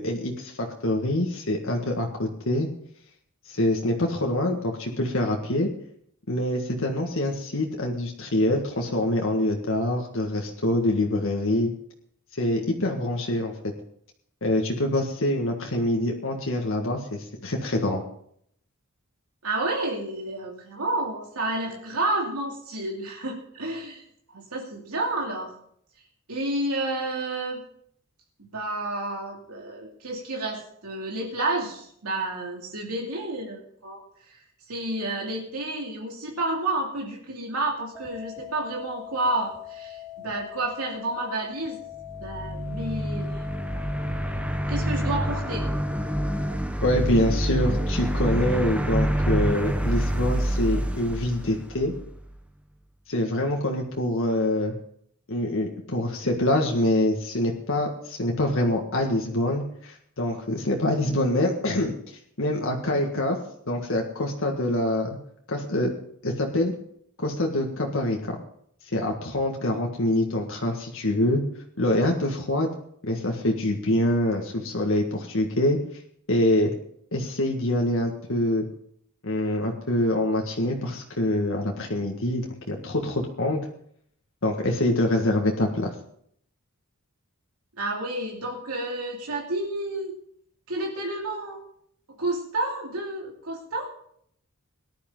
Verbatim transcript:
X Factory, c'est un peu à côté. C'est, ce n'est pas trop loin, donc tu peux le faire à pied. Mais c'est un ancien site industriel transformé en lieu d'art, de resto, de librairie. C'est hyper branché en fait. Euh, tu peux passer une après-midi entière là-bas, c'est c'est très très grand. Ah ouais, euh, vraiment, ça a l'air grave mon style. Ah, ça c'est bien alors. Et euh, bah, euh, qu'est-ce qui reste? Euh, Les plages, bah, se baigner. euh, bon, C'est euh, l'été. Et aussi parle-moi un peu du climat parce que je sais pas vraiment quoi, bah, quoi faire dans ma valise. Bah, mais qu'est-ce que je dois porter? Ouais, bien sûr, tu connais, donc euh, Lisbonne, c'est une ville d'été. C'est vraiment connu pour, euh, une- une- pour ses plages, mais ce n'est pas, ce n'est pas vraiment à Lisbonne. Donc, ce n'est pas à Lisbonne même, même à Caicas, donc c'est à Costa de la, Cas- euh, elle s'appelle Costa de Caparica. C'est à trente quarante minutes en train si tu veux. L'eau est un peu froide, mais ça fait du bien sous le soleil portugais. Et essaye d'y aller un peu hum, un peu en matinée parce que à l'après-midi, donc il y a trop trop de monde. Donc essaye de réserver ta place. Ah oui, donc euh, tu as dit quel était le nom? Costa de Costa?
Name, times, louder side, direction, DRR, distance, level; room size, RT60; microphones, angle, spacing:
voice 1, 0.0-2.7 3.5-5.7 6.3-11.7 12.3-13.7 14.4-18.0 46.8-51.9 53.1-54.8 55.3-63.4 63.7-65.2 65.5-65.9 66.2-66.7 67.2-68.4 68.9-71.4 71.8-72.7 73.0-76.0 76.3-76.7 77.1-78.7 79.2-83.7 84.4-85.9, left 1 dB, 65° left, 1 dB, 1.8 m, -25 dB
voice 2, 19.4-24.0 24.3-25.5 26.3-27.6 28.4-34.0 34.3-41.8 42.2-43.4 43.7-43.9 44.7-45.7 87.8-90.2 90.7-91.6 92.2-93.9, right 2 dB, 90° right, -1 dB, 2.7 m, -30 dB
Tinnitus sound, 37.9-46.5, left 12 dB, 15° left, 3.5 m, -42 dB
sound 1, 42.0-52.2, right 1 dB, 5° right, 0.9 m, -27 dB
18.5 x 11.5 x 3.9 m, 0.67 s
head